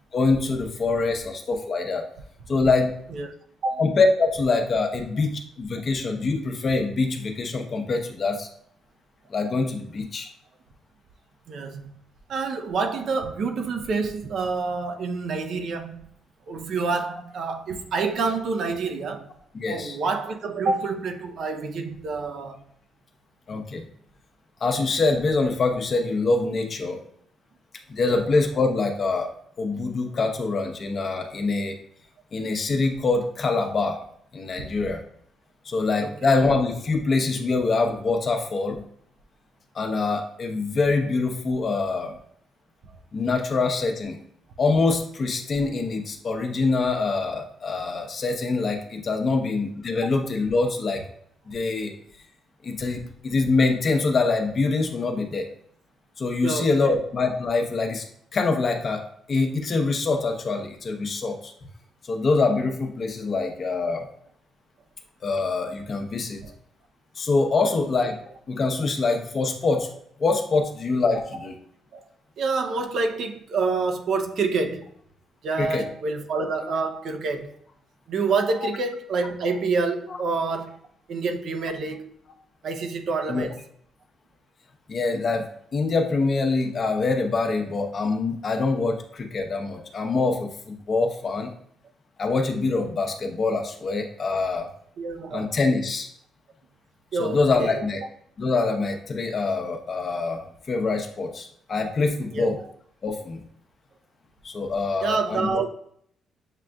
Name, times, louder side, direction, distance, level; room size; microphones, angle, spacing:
voice 1, 0.1-2.0 2.5-2.9 3.8-8.5 9.3-10.3 19.5-20.0 23.5-23.8 24.6-27.0 27.9-29.3 29.6-31.7 32.3-34.0 34.3-35.0 35.7-38.8 39.7-42.1 43.1-44.2 44.6-51.0 51.5-51.9 52.6-55.5 56.2-58.0 58.3-59.0 59.3-61.5 62.1-64.1 65.2-66.4 67.2-68.2 68.5-69.9 70.2-71.6 75.6-75.8 80.1-80.2 83.3-83.5 84.9-91.5 92.2-94.7 95.3-96.1 97.2-98.0 98.4-102.6 103.0-103.4 104.4-105.6, left 3 dB, 45° left, 0.7 m, -24 dB
voice 2, 11.5-11.9 12.3-16.0 16.5-19.3 19.7-22.6 28.0-28.3 34.7-34.9 36.0-36.4 42.8-42.9 56.4-57.0 66.4-66.5 71.9-72.0 72.4-74.9 75.4-77.5 78.1-80.8 81.1-82.1 82.6-83.6 95.0-95.6 97.1-97.9 102.3-102.7 105.0-105.7, right 4 dB, 65° right, 0.6 m, -27 dB
7.3 x 2.5 x 2.3 m
cardioid pair, 90°, 0 cm